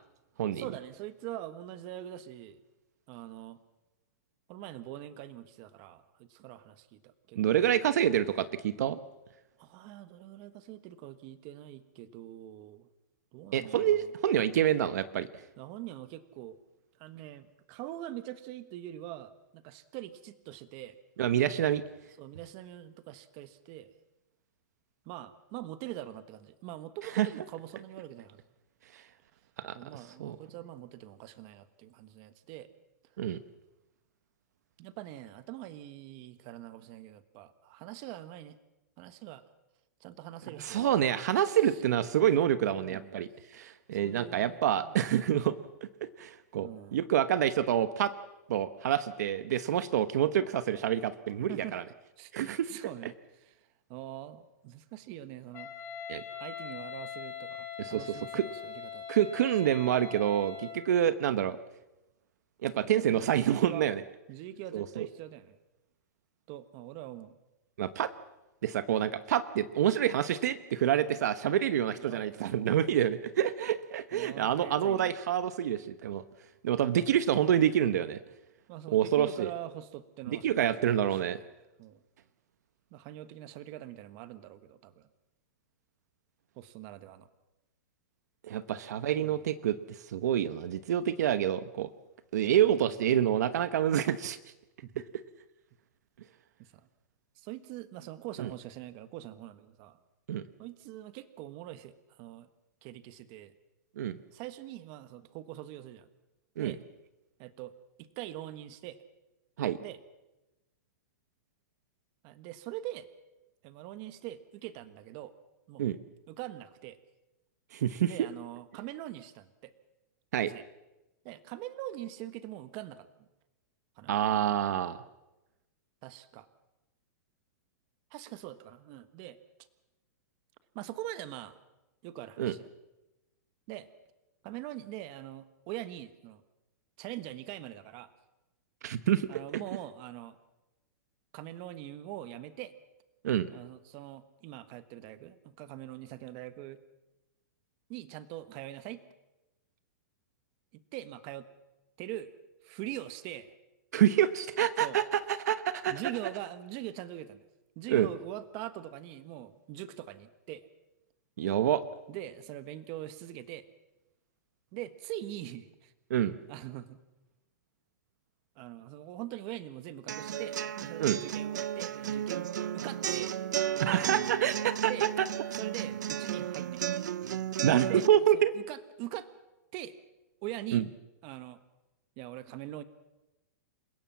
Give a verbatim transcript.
本人。そうだね。そいつは同じ大学だし、あの、この前の忘年会にも来てたから、そいつから話聞いた。どれぐらい稼げてるとかって聞いた？ああ、どれぐらい稼げてるかは聞いてないけど、どうえ、本人、本人はイケメンなのやっぱり。本人は結構、あのね、顔がめちゃくちゃいいというよりは、なんかしっかりきちっとしてて。あ、身だしなみ。そう、身だしなみとかしっかりしてて、まあ、まあ、モテるだろうなって感じ。まあ、もともと顔もそんなに悪くないから。あ、まあ、そう。こいつはまあ、モテてもおかしくないなっていう感じのやつで。うん。やっぱね、頭がいいからなのかもしれないけど、やっぱ、話がうまいね。話が、ちゃんと話せる。そうね、話せるってのはすごい能力だもんね、やっぱり。えー、なんかやっぱ、こう、よくわかんない人とパッと話してて、で、その人を気持ちよくさせる喋り方って無理だからね。そうね。あ難しいよね、その、相手に笑わせるとか。そうそうそう。くく訓練もあるけど、結局、なんだろう。やっぱ天性の才能だよね。自力は絶対必要だよね。と、まあ、俺は思う。まあ、パッてさ、こうなんか、パッて面白い話してって振られてさ、喋れるような人じゃないと多分無理だよね。あの、あのお題ハードすぎるし、でも、でも多分できる人は本当にできるんだよね。まあ、恐ろしい。できるからやってるんだろうね。うん、汎用的な喋り方みたいなのもあるんだろうけど、多分。ホストならではの。やっぱ喋りのテクってすごいよな。実用的だけど、こう。得ようとして得るのもなかなか難しいさそいつ、まあ、その後者の方しかしてないから、うん、後者の方なんだけどさ、うん、そいつは結構おもろいせあの経歴してて、うん、最初に、まあ、その高校卒業するじゃん。うん、で、えっと、一回浪人して、はい、で、でそれで、まあ、浪人して受けたんだけど、もう受かんなくて、うん、で、あの仮面浪人したんだって。はい。で仮面浪人して受けても受かんなかったかな。ああ。確か。確かそうだったかな。うん。で、まあそこまではまあ、よくある話。うん、で、仮面浪人で、あの、親に、チャレンジャーにかいまでだから、あのもう、あの、仮面浪人をやめて、うん、あのその、今通ってる大学、仮面浪人先の大学にちゃんと通いなさいって。行って、まあ、通ってるふりをしてふりをして授業が授業ちゃんと受けたんです。授業終わった後とかにもう塾とかに行ってやばでそれを勉強し続けてでついに、うん、あのあのその本当に親にも全部隠して受験をやって受験受かってでそれでうちに入ってなるほど受か受かって親に、うん、あのいや俺仮面浪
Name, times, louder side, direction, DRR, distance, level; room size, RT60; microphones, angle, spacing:
voice 1, 0.5-2.6 3.1-3.6 4.5-7.9 9.6-12.9 13.3-14.1 15.6-16.6 17.0-21.0 22.2-23.9 25.0-28.4 29.7-32.7 34.8-38.6 39.0-39.4 40.0-41.0 41.6-41.8 42.7-43.5 44.0-45.0 46.6-47.0 51.4-51.8 52.2-52.3 52.7-53.6 53.9-55.7 56.4-59.0 63.0-63.9 64.3-65.6 66.5-67.4 72.0-72.5 74.1-75.2 78.7-81.5 81.8-82.0 82.9-85.1 86.5-87.3 88.7-88.8 89.2-89.4 92.7-92.8 94.8-95.0 96.6-96.9 97.4-100.0 100.6-102.5 102.8-103.5 104.3-106.1 106.6-106.8 107.4-109.0 109.8-110.0 112.2-113.1 113.6-115.3 115.7-115.8 116.3-117.0 118.0-119.7 120.5-120.6 121.2-123.1 124.0-124.1 126.0-126.5 128.1-129.4 130.7-131.5 132.0-132.7 133.7-133.9 134.4-136.4 137.0-138.1 139.3-140.4 141.3-142.7 143.5-146.8 147.9-149.0 150.7-151.5 152.0-152.3 152.6-153.5 154.8-155.0 155.9-157.4 157.7-160.7 162.1-163.6 164.7-165.9 166.5-167.0 168.6-173.3 173.7-174.2 174.9-175.1 175.5-176.9 177.8-178.1 178.3-179.3 179.7-179.9 180.4-180.8 181.2-181.6 182.2-182.8, right 14 dB, 35° right, 13 dB, 1.4 m, -43 dB
voice 2, 7.4-9.0 13.5-15.3 21.2-21.8 27.1-27.3 28.9-29.0 29.6-29.8 30.2-30.4 33.2-33.4 40.6-45.6 46.2-48.1 48.5-51.8 52.3-52.7 56.1-56.2 57.8-58.4 59.1-61.6 62.6-64.0 64.7-65.1 67.8-68.1 68.6-76.2 76.6-78.2 78.9-79.5 80.3-81.4 88.5-89.8 90.1-91.9 92.3-94.4 98.4-98.5 100.3-100.4 104.0-104.2 106.6-106.7 109.6-109.8 115.8-116.0 117.7-118.1 120.3-120.5 124.1-125.0 132.4-132.5 138.8-139.3 143.2-143.5 153.9-155.9 157.9-158.1 161.4-161.8 166.1-166.4 171.0-171.2 173.8-174.9 177.6-178.5 180.7-180.8, right 10 dB, 70° right, 13 dB, 1.1 m, -27 dB
Wind instrument woodwind instrument, 55.5-60.9, left 8 dB, 25° left, 3.3 m, -42 dB
sound 1, 170.1-178.1, right 10 dB, 85° right, 0.8 m, -34 dB
28.5 x 16.5 x 7.5 m, 1.0 s
hypercardioid pair, 160°, 9 cm